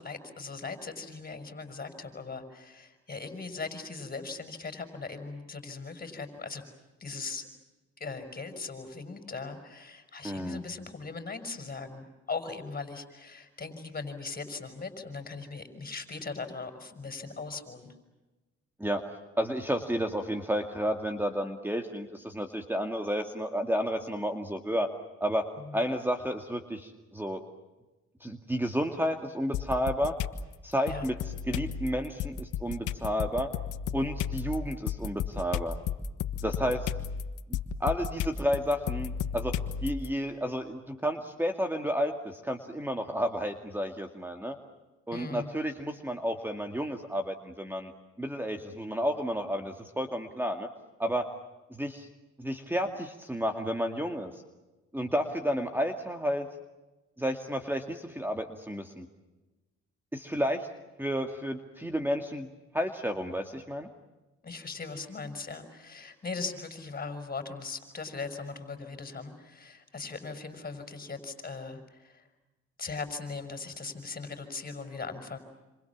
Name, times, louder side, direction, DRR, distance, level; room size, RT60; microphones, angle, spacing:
voice 1, 0.0-6.6 7.0-7.5 8.0-17.9 25.7-25.8 30.9-31.1 45.1-45.5 64.4-72.3 72.8-75.4, left 4 dB, 30° left, 8 dB, 6.0 m, -39 dB
voice 2, 10.2-10.6 18.8-19.0 19.4-24.9 25.2-25.5 25.7-27.4 28.2-30.1 30.6-33.5 33.9-35.8 36.4-36.9 37.5-44.6 45.1-47.9 48.2-50.7 51.0-51.3 51.7-52.1 52.4-54.4 54.9-56.5 57.2-59.1 60.1-60.7 61.0-62.5 62.7-63.9, equal, 5° right, 5 dB, 2.2 m, -31 dB
sound 1, 29.5-30.4 30.9-40.1, left 8 dB, 85° left, 1.4 m, -34 dB
28.0 x 26.5 x 7.3 m, 1.1 s
cardioid pair, 90°, 30 cm